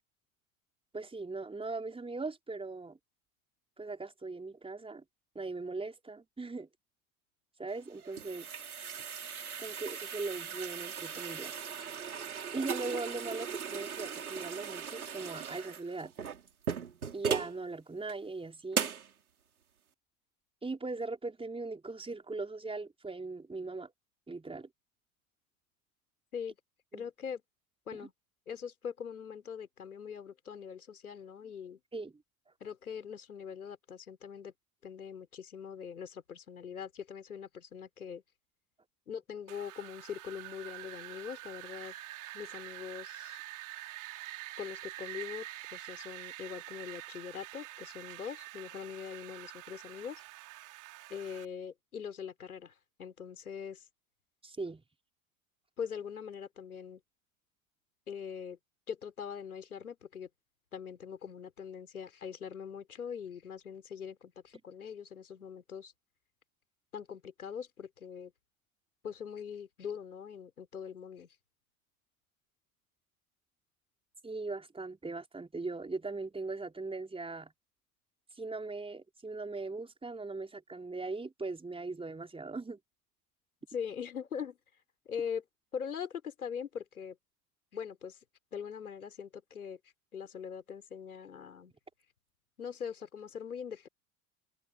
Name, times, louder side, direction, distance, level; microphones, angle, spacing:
voice 1, 0.9-3.0 3.8-5.0 5.3-6.7 7.6-8.5 9.6-11.5 12.5-16.1 17.1-18.9 20.6-23.9 24.3-24.7 26.9-27.0 27.9-28.1 31.9-32.1 54.4-54.8 74.2-77.5 78.4-82.8, right 3 dB, 15° right, 4.5 m, -39 dB
sound 1, 7.7-17.6 18.1-18.2 18.7-19.1, right 7 dB, 85° right, 5.2 m, -38 dB
voice 2, 26.9-27.4 27.9-28.1 28.5-31.8 32.6-34.5 34.8-38.2 39.1-41.9 42.3-43.4 44.6-50.2 51.1-53.9 55.8-57.0 58.1-58.6 58.9-60.3 60.7-65.9 66.9-68.3 69.0-71.3 83.7-84.6 85.0-85.4 85.7-87.2 87.7-88.2 88.5-89.8 90.1-91.7 92.6-93.9, left 7 dB, 85° left, 5.0 m, -42 dB
Wind, 39.5-51.4, right 16 dB, 45° right, 4.3 m, -46 dB
hypercardioid pair, 80°, 43 cm